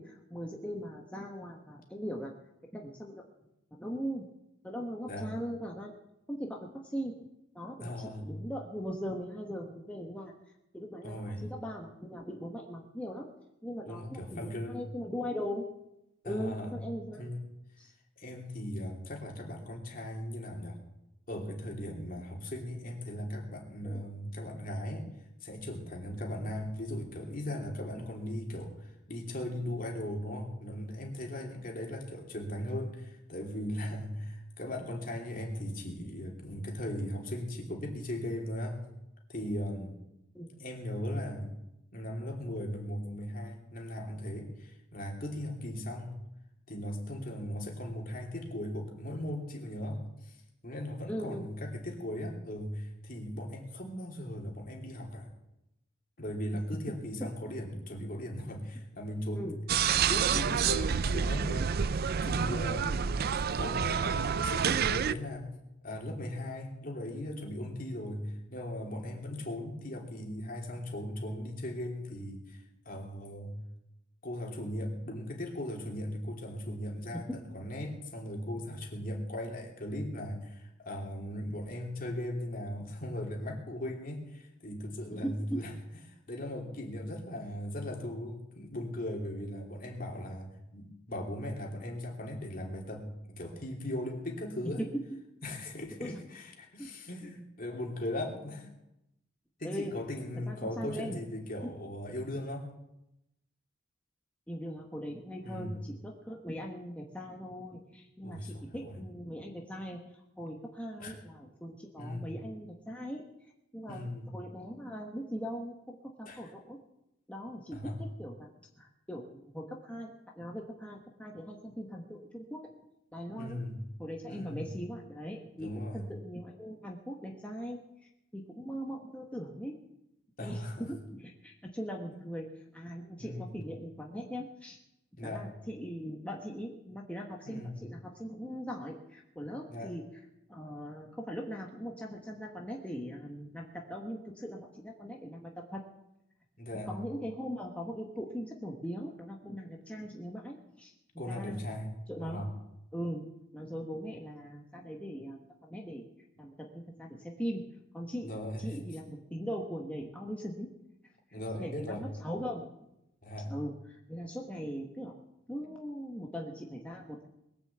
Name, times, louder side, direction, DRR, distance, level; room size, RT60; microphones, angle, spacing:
voice 1, 0.0-2.3 2.7-3.2 3.7-4.2 4.6-5.9 6.3-7.1 7.5-10.3 10.7-13.3 13.6-15.6 16.2-17.2 17.8-17.9 23.8-24.0 40.3-40.5 51.1-51.5 59.3-59.6 62.8-63.0 77.1-77.4 85.1-85.6 94.8-95.0 96.0-96.2 96.8-96.9 97.2-97.3 99.6-99.9 100.5-101.2 104.5-110.0 110.4-113.2 113.7-114.1 114.3-116.8 117.3-117.9 118.2-118.5 118.8-122.6 123.1-123.6 124.0-127.8 128.3-129.8 130.4-132.5 132.7-134.8 135.2-140.0 140.5-145.8 146.9-151.6 152.1-152.4 152.9-153.3 153.5-156.0 156.4-157.6 157.9-158.3 158.6-160.7 161.6-162.6 163.5-165.1 165.5-167.3, equal, 5° left, -2 dB, 1.2 m, -40 dB
voice 2, 7.8-8.3 11.0-11.4 13.9-14.9 16.2-16.7 17.1-17.4 18.2-20.8 21.3-25.1 25.4-38.9 39.3-40.0 40.5-41.5 41.9-46.2 46.7-55.3 56.2-59.5 60.1-63.3 63.5-65.5 65.8-73.6 74.2-85.7 86.3-94.8 95.4-98.7 99.6-102.7 105.4-105.8 108.2-109.0 111.0-111.1 112.0-112.3 113.9-114.4 116.3-116.5 117.7-118.1 123.4-123.8 124.3-124.7 125.6-126.1 130.4-130.9 132.1-132.2 133.2-133.6 135.2-135.5 137.5-137.8 139.7-139.9 146.6-147.0 151.2-152.5 158.2-158.8 161.3-162.1 163.2-163.5, left 1 dB, 45° left, 0 dB, 3.0 m, -38 dB
sound 1, 59.7-65.1, right 7 dB, 50° right, 0.4 m, -28 dB
21.0 x 7.1 x 8.0 m, 0.88 s
head